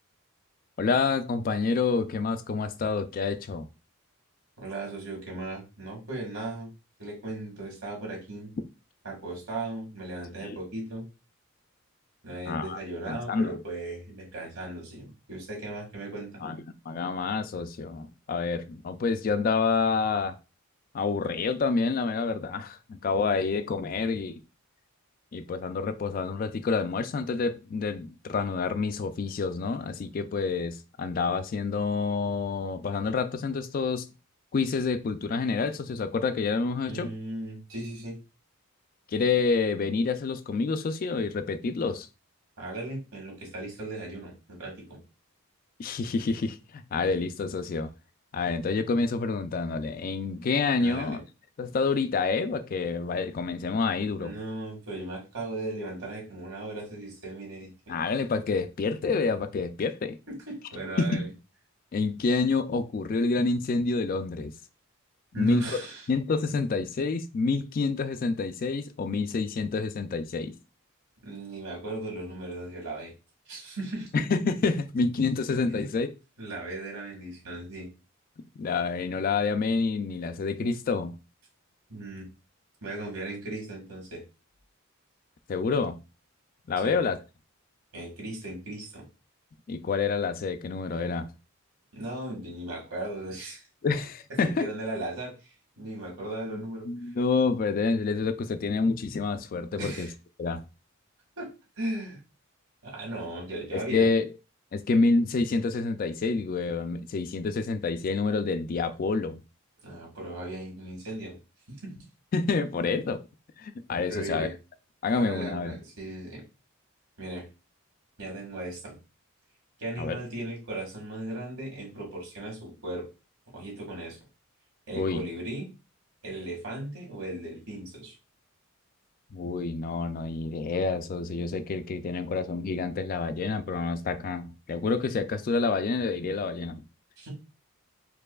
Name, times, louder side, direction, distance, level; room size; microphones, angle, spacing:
voice 1, 0.8-3.7 12.5-12.8 13.1-13.5 16.4-16.6 16.9-20.4 20.9-24.4 25.3-34.1 34.5-37.1 39.1-42.1 45.8-46.6 46.9-47.9 48.3-51.2 51.6-54.3 57.9-60.2 61.0-61.3 61.9-64.5 65.4-65.8 66.1-70.5 74.1-76.1 78.6-81.1 85.5-86.0 86.7-87.2 89.7-91.3 93.8-94.7 96.5-96.6 96.9-100.1 100.4-100.6 103.7-104.2 104.7-109.4 112.3-113.2 113.6-114.5 115.0-115.8 120.0-120.2 124.9-125.2 129.3-136.8, left 4 dB, 40° left, 0.3 m, -28 dB
voice 2, 4.6-6.7 7.0-8.5 9.0-11.0 12.2-16.4 36.9-38.2 42.6-45.0 50.8-51.2 54.2-58.0 60.3-61.3 65.3-66.1 71.2-73.1 73.5-74.2 75.7-75.9 76.4-77.9 81.9-82.3 82.8-84.2 86.8-87.0 87.9-89.0 91.9-93.6 94.6-96.9 99.8-100.1 101.4-101.5 101.8-102.2 102.8-104.1 109.8-111.4 111.8-111.9 114.1-114.5 115.1-116.4 117.2-117.5 118.2-119.0 119.8-123.1 123.5-124.2 124.9-125.7 126.2-128.1 137.2-137.3, right 2 dB, 90° right, 2.0 m, -37 dB
4.5 x 2.8 x 2.3 m
head